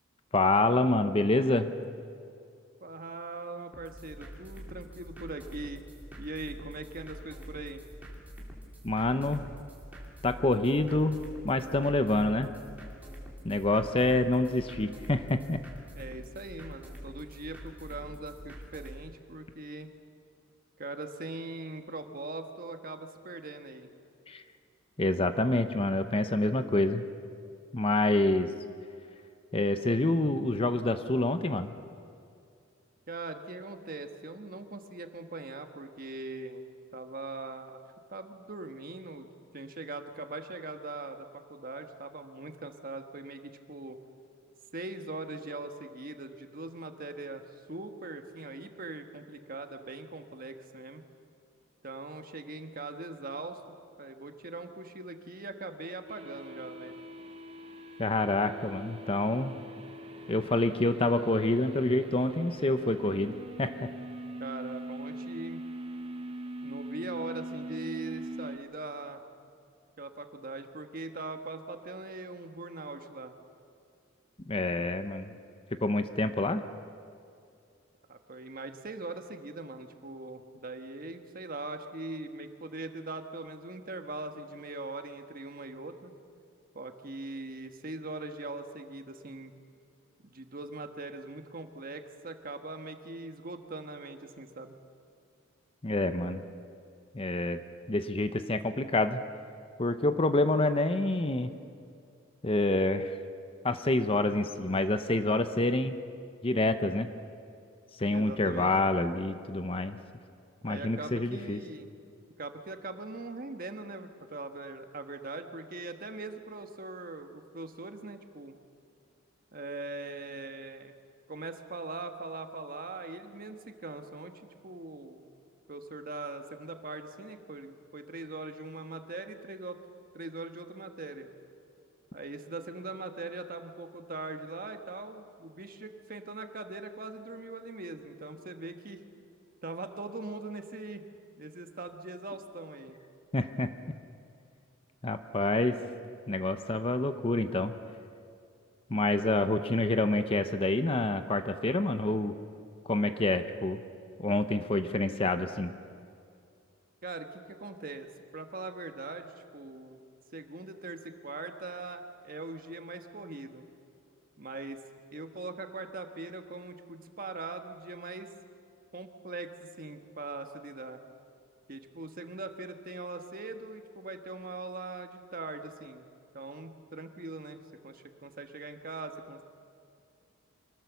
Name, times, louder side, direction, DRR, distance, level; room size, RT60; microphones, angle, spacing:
voice 1, 0.3-1.7 8.8-9.4 10.2-11.2 11.4-12.5 13.4-15.6 24.3-24.4 25.0-27.0 27.7-28.5 29.5-31.7 58.0-59.6 60.3-63.9 74.5-75.3 75.7-76.6 95.8-96.4 97.1-97.6 97.9-99.2 99.8-101.5 102.4-103.2 103.6-106.0 106.4-107.1 108.0-110.0 110.6-111.6 143.3-143.7 145.0-145.8 146.3-147.7 148.9-152.3 152.9-153.8 154.2-155.7, left 2 dB, 30° left, 10 dB, 0.8 m, -27 dB
voice 2, 2.8-5.8 6.2-7.8 15.9-19.9 20.8-23.9 33.1-36.6 36.9-37.8 38.1-39.3 39.5-44.0 44.7-47.4 47.7-51.0 51.8-53.6 54.0-57.0 64.4-65.6 66.6-69.2 70.0-73.3 78.1-86.1 86.7-89.5 90.2-94.8 108.1-108.7 110.6-111.9 112.4-118.5 119.5-120.9 121.3-125.4 125.7-129.8 130.1-131.3 132.1-139.0 139.6-141.0 141.4-143.0 157.0-158.1 158.3-160.0 160.3-163.6 164.4-164.8 165.1-168.3 168.9-171.0 171.7-176.1 176.3-179.4, right 2 dB, 45° right, 7 dB, 1.3 m, -41 dB
sound 1, 3.7-19.0, equal, 10° right, 3.0 m, -46 dB
sound 2, 56.1-68.6, right 1 dB, 30° right, 0.9 m, -42 dB
25.0 x 19.0 x 7.0 m, 2.4 s
head